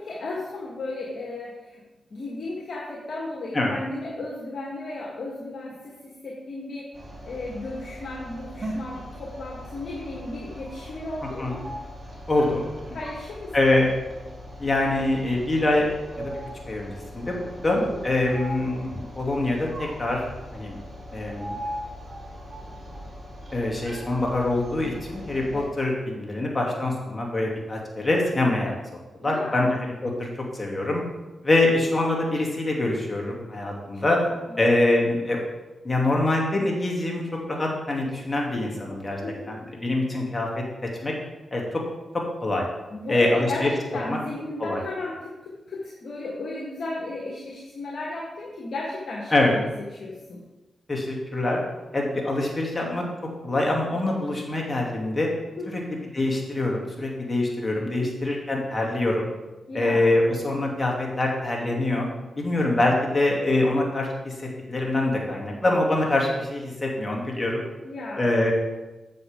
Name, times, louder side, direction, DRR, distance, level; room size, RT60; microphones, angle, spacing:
voice 1, 0.0-1.8 2.1-6.9 7.2-11.7 12.9-13.6 17.6-17.8 25.4-25.7 29.2-29.8 33.9-34.1 34.5-34.7 39.2-39.6 42.9-50.4 55.6-55.8 57.8-58.1 59.7-60.1 62.5-62.6 67.8-68.3, left 2 dB, 65° left, -3 dB, 1.6 m, -35 dB
sound 1, 6.9-25.7, equal, 45° right, 2.8 m, -39 dB
voice 2, 12.3-13.0 13.5-13.9 14.6-15.9 16.2-17.4 17.6-20.2 20.5-20.8 21.1-21.6 23.5-28.8 29.2-31.0 31.4-34.2 34.6-35.4 35.8-37.2 37.5-39.2 39.5-40.6 41.0-41.1 41.5-41.8 42.4-42.7 43.1-43.8 44.1-44.2 44.6-44.8 49.3-49.5 50.9-51.6 51.9-53.0 53.4-55.3 55.7-55.8 56.1-59.3 59.7-62.1 62.4-67.6 68.2-68.5, left 2 dB, 30° left, -2 dB, 2.8 m, -24 dB
9.3 x 7.4 x 3.7 m, 1.1 s
supercardioid pair, 45°, 0 cm